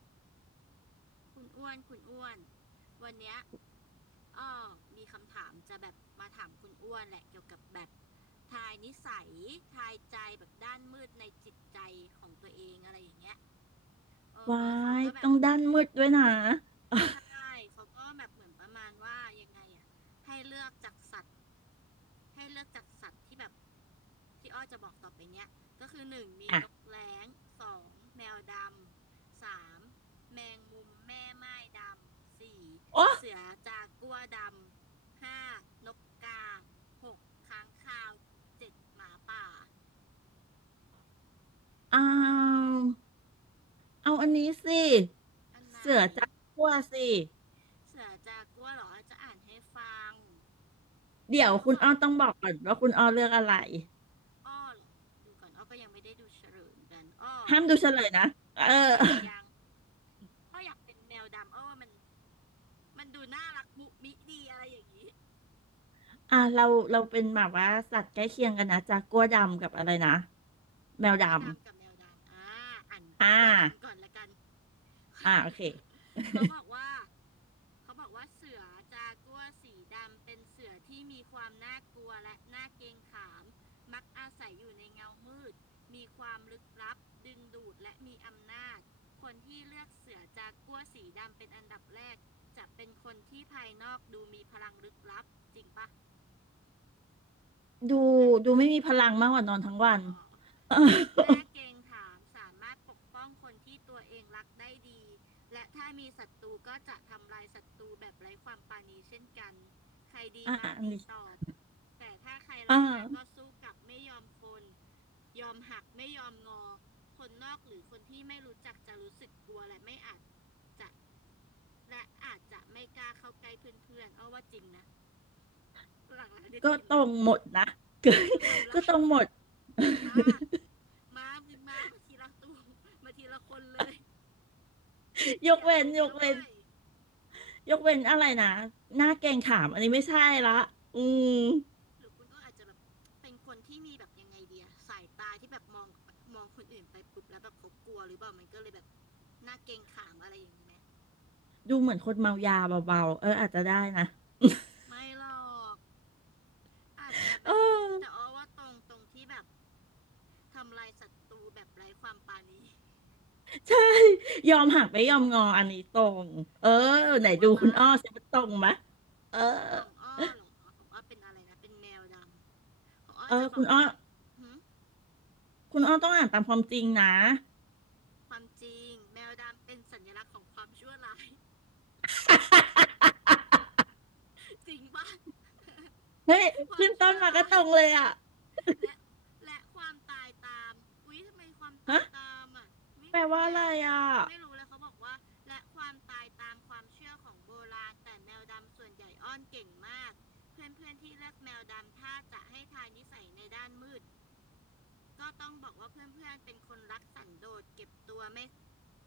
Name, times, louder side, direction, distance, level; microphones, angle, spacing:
voice 1, 1.4-2.5 3.0-3.4 4.3-7.9 8.5-13.4 14.3-15.3 17.1-19.8 20.2-21.2 22.3-23.5 24.4-25.5 25.8-29.0 29.3-29.9 30.3-32.1 32.4-32.8 33.2-34.7 35.2-36.0 36.2-36.7 37.0-37.2 37.4-38.2 38.6-39.7 45.5-46.3 47.6-50.4 51.6-51.9 54.4-57.7 58.7-59.5 60.5-62.0 62.9-65.1 71.2-74.4 74.9-77.1 77.8-83.5 83.9-85.5 85.9-88.8 89.2-92.2 92.5-95.2 95.5-95.9 98.1-98.3 99.7-100.3 100.8-109.7 110.1-111.4 112.0-114.8 115.3-116.8 117.1-120.2 120.8-120.9 121.9-124.9 126.1-127.0 128.3-129.0 129.7-130.4 131.1-134.0 135.3-136.7 142.0-142.7 143.2-146.0 146.2-148.8 149.4-150.8 154.9-155.8 156.7-157.6 158.0-159.4 160.3-163.2 167.0-168.0 169.7-172.5 172.9-174.0 174.4-174.6 178.3-181.4 184.4-185.9 186.4-187.7 188.5-189.0 189.4-192.7 193.0-193.7 194.2-195.2 195.5-200.1 200.5-204.0 205.2-208.5, right 5 dB, 85° right, 4.7 m, -48 dB
voice 2, 14.5-16.6 16.9-17.2 26.5-26.6 32.9-33.2 41.9-43.0 44.0-45.1 45.8-46.3 46.6-47.3 51.3-53.8 57.5-59.3 66.3-70.2 71.0-71.5 73.2-73.7 75.2-75.7 76.2-76.5 97.8-100.1 100.7-101.4 110.5-111.0 112.7-113.1 126.6-127.7 128.0-129.3 129.8-130.2 131.8-131.9 135.2-136.4 137.3-141.6 151.7-154.1 154.4-154.7 157.1-158.0 163.5-168.0 168.3-168.8 169.3-169.8 170.2-170.3 173.3-173.9 175.7-177.4 182.1-183.7 186.3-188.1 188.7-188.8 191.9-192.1 193.1-194.3, right 5 dB, 30° right, 0.4 m, -24 dB
head